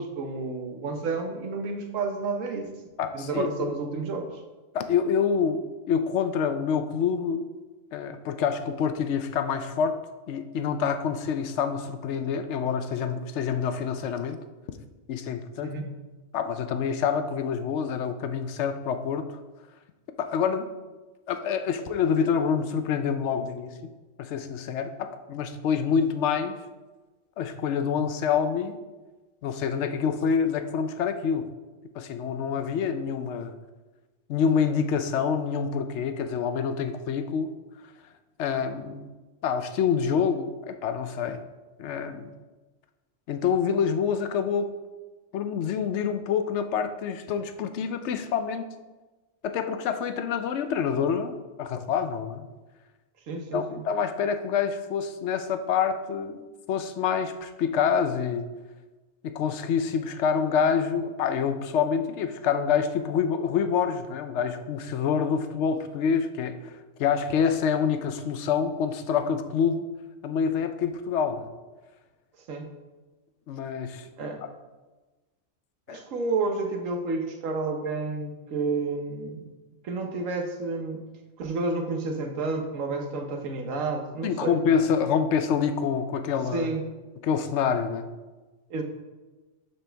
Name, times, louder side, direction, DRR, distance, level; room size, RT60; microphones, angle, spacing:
voice 1, 0.0-2.7 3.1-4.3 15.6-15.9 53.3-53.8 72.5-72.7 74.2-74.4 75.9-79.4 79.8-81.0 81.4-84.6 86.5-86.9 88.7-88.8, right 3 dB, 85° right, 4 dB, 1.3 m, -30 dB
voice 2, 3.0-3.7 4.7-5.6 5.9-7.5 7.9-10.0 10.3-14.4 15.1-15.7 16.3-19.3 20.2-20.7 21.3-23.8 24.2-26.6 27.4-28.8 29.4-31.5 32.0-33.6 34.3-37.5 38.4-39.0 39.4-41.4 41.8-42.3 43.3-44.7 45.3-48.7 49.4-52.5 53.5-56.4 56.7-58.5 59.2-66.7 67.0-69.9 70.2-71.5 73.5-74.3 75.9-76.0 84.2-86.7 87.2-88.1, left 7 dB, 70° left, 9 dB, 0.9 m, -27 dB
12.0 x 4.4 x 3.4 m, 1.2 s
omnidirectional pair, 1.3 m